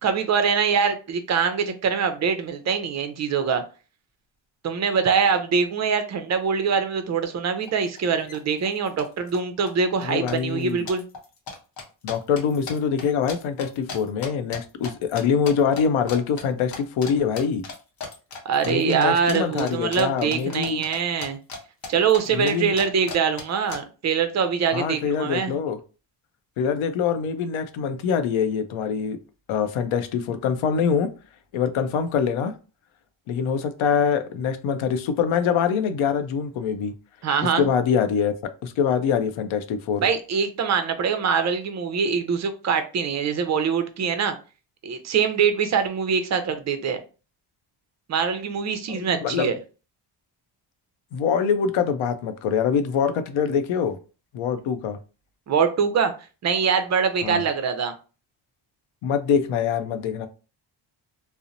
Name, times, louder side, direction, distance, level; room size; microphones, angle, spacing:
voice 1, 0.0-3.6 4.6-11.0 18.5-21.4 21.9-25.5 37.2-37.7 40.0-44.4 44.8-47.0 48.1-49.6 55.5-56.1 56.4-57.9, right 6 dB, 35° right, 0.4 m, -23 dB
sound 1, 7.7-7.8 8.0-8.4 8.6-9.4 9.7-10.0 10.3-14.9 15.1-15.8 16.1-16.5 16.7-17.1 17.4-21.6 21.8-23.8, left 4 dB, 45° left, 0.8 m, -36 dB
voice 2, 10.0-10.9 12.0-17.6 18.6-20.8 22.3-22.8 24.7-25.8 26.6-29.2 29.5-31.1 31.5-32.5 33.3-36.9 37.6-38.3 38.6-40.1 48.9-49.5 51.1-54.0 54.3-55.0 57.2-57.4 59.0-60.3, left 7 dB, 75° left, 0.5 m, -24 dB
2.8 x 2.0 x 2.5 m
cardioid pair, 120°, 49 cm